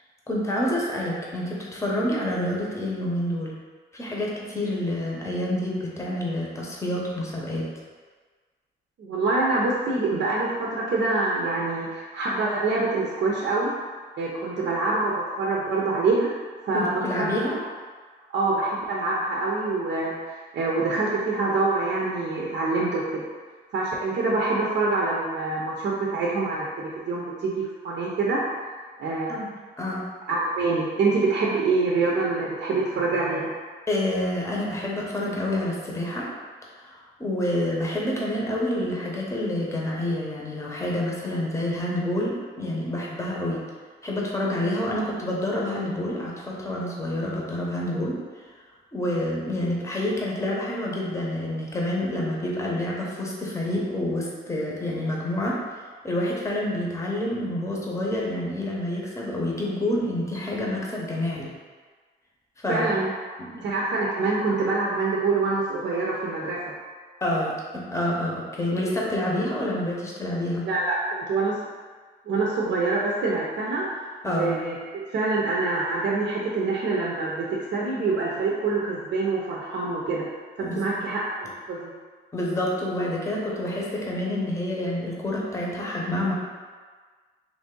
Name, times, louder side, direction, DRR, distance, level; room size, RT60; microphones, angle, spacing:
voice 1, 0.3-3.5 3.9-7.7 16.7-17.6 29.3-29.5 29.8-30.1 33.9-36.3 36.8-43.6 44.0-48.2 48.9-61.5 62.6-63.0 63.4-63.6 67.2-70.7 74.2-74.5 80.6-81.0 82.3-86.3, left 1 dB, 15° left, -3 dB, 0.8 m, -28 dB
voice 2, 9.0-13.7 14.2-16.3 16.6-17.6 18.3-23.2 23.7-28.4 29.0-29.5 30.3-33.5 62.7-63.1 63.6-66.6 70.6-71.6 72.3-74.8 75.1-80.3 80.6-81.9, right 3 dB, 60° right, -4 dB, 0.6 m, -25 dB
3.3 x 2.5 x 3.7 m, 1.5 s
cardioid pair, 90°, 20 cm